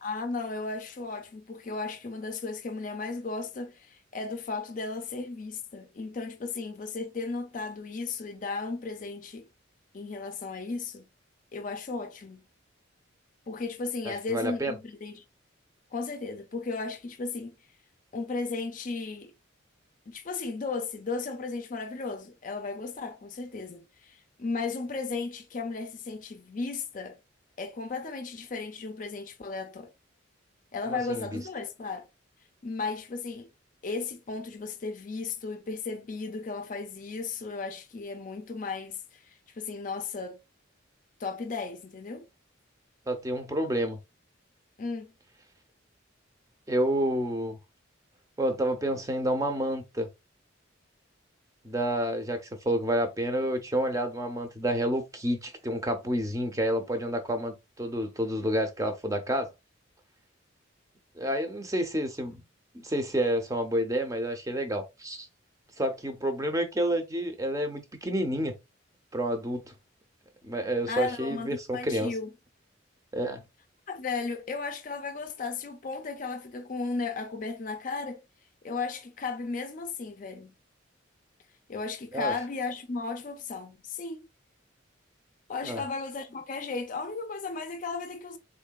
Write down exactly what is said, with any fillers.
Ah, não, eu acho ótimo, porque eu acho que uma das coisas que a mulher mais gosta é do fato dela ser vista. Então, tipo assim, você ter notado isso e dar um presente em relação a isso, eu acho ótimo. Porque, tipo assim, às Acho que vezes vale a um, um pena? presente. Com certeza, porque eu acho que, tipo assim, um presente. Tipo assim, doce. Doce é um presente maravilhoso. Ela vai gostar, com certeza. Mas um presente que a mulher se sente vista é completamente diferente de um presente tipo, aleatório. Ela Como vai assim, gostar dos vista? dois, claro. Mas, tipo assim, esse ponto de você ter visto e percebido que ela faz isso, eu acho que é muito mais, tipo assim, nossa, top dez, entendeu? Só tem um problema. Hum, Eu, pô, eu tava pensando em dar uma manta da, já que você falou que vale a pena, eu tinha olhado uma manta da Hello Kitty, que tem um capuzinho, que aí ela pode andar com a manta todo, todos os lugares que ela for da casa. Aí eu não sei se, se, não sei se é só uma boa ideia, mas eu achei legal. Só que o problema é que ela é, de, ela é muito pequenininha para um adulto. Mas, é, eu só ah, não, achei manda versão criança. infantil. É. Ah, velho, eu acho que ela vai gostar. Se o ponto é que ela fica com né, a coberta na cara, eu acho que cabe mesmo assim, velho. Eu acho que Você acha? cabe e acho uma ótima opção. Sim, eu acho que ela Ah, vai gostar de qualquer jeito. A única coisa mais é que ela vai ter que usar.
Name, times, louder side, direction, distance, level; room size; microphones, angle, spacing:
voice 1, 0.0-9.5 9.9-11.1 11.5-12.5 13.5-15.2 15.9-17.5 18.1-19.3 20.1-27.2 27.6-29.9 30.7-32.1 32.6-33.5 33.8-40.4 41.2-42.3 44.8-45.1 70.9-72.3 73.9-78.2 78.6-80.5 81.7-84.3 85.5-88.4, left 4 dB, 40° left, 0.4 m, -35 dB
voice 2, 14.0-14.8 30.9-31.4 43.1-44.0 46.7-47.6 48.4-50.1 51.6-59.5 61.2-62.4 62.7-65.3 65.8-68.5 69.1-69.7 70.4-72.1 73.1-73.4 82.1-82.3 85.6-85.8, right 1 dB, 15° right, 0.6 m, -29 dB
3.7 x 3.2 x 2.2 m
head